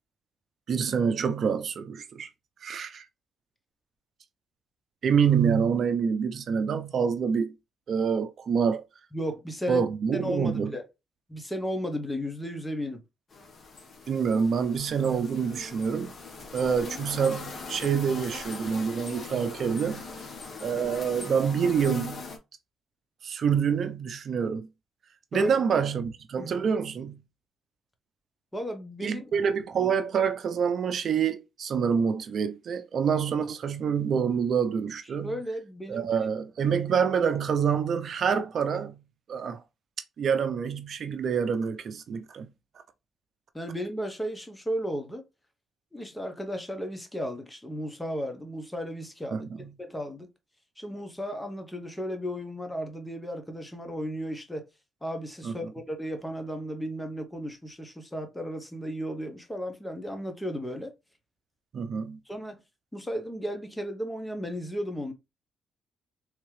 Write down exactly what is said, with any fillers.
Bir sene çok rahat sürmüştür. Eminim yani ona eminim. Bir seneden fazla bir e, kumar. Yok bir sene, Oh, bir sene mutlu olmadı oldu. bile. Bir sene olmadı bile. Yüzde yüz eminim. Bilmiyorum, ben bir sene olduğunu düşünüyorum. E, çünkü sen şeyde yaşıyordun, o zaman İlk evde. E, ben bir yıl sürdüğünü düşünüyorum. Hı. Neden başlamıştık hatırlıyor musun? Valla İlk benim böyle bir kolay para kazanma şeyi sanırım motive etti. Ondan sonra saçma bir bağımlılığa dönüştü. şöyle Ee, benim bir emek vermeden kazandığın her para aa, yaramıyor. Hiçbir şekilde yaramıyor kesinlikle. yani benim bir aşağı işim şöyle oldu. İşte arkadaşlarla viski aldık. İşte Musa vardı. Musa ile viski Hı aldık. hı. Etbet aldık. İşte Musa anlatıyordu. Şöyle bir oyun var. Arda diye bir arkadaşım var. Oynuyor işte. Abisi Hı hı. serverları yapan adamla bilmem ne konuşmuş da şu saatler arasında iyi oluyormuş falan filan diye anlatıyordu böyle. Hı hı. Sonra Musa dedim gel bir kere dedim oynayalım. Ben izliyordum onu.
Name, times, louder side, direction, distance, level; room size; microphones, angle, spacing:
voice 1, 0.7-2.3 2.6-3.1 5.0-7.5 7.9-8.8 9.7-10.7 14.1-16.1 16.5-20.1 20.6-22.3 23.2-24.7 25.3-27.2 29.0-35.4 35.9-39.0 39.3-39.6 40.2-42.5 49.3-49.7 55.4-55.5 61.7-62.2, right 6 dB, 55° right, 0.6 m, -27 dB
voice 2, 9.1-9.9 10.1-10.8 11.3-13.0 25.3-25.6 26.4-26.5 28.5-29.3 35.2-36.3 36.7-36.8 43.5-45.2 45.9-50.3 50.8-54.6 55.0-60.9 62.3-62.6 62.9-65.1, equal, 10° left, 1.0 m, -34 dB
sound 1, 13.3-22.4, left 4 dB, 45° left, 1.2 m, -41 dB
3.6 x 2.9 x 3.2 m
cardioid pair, 90°, 0 cm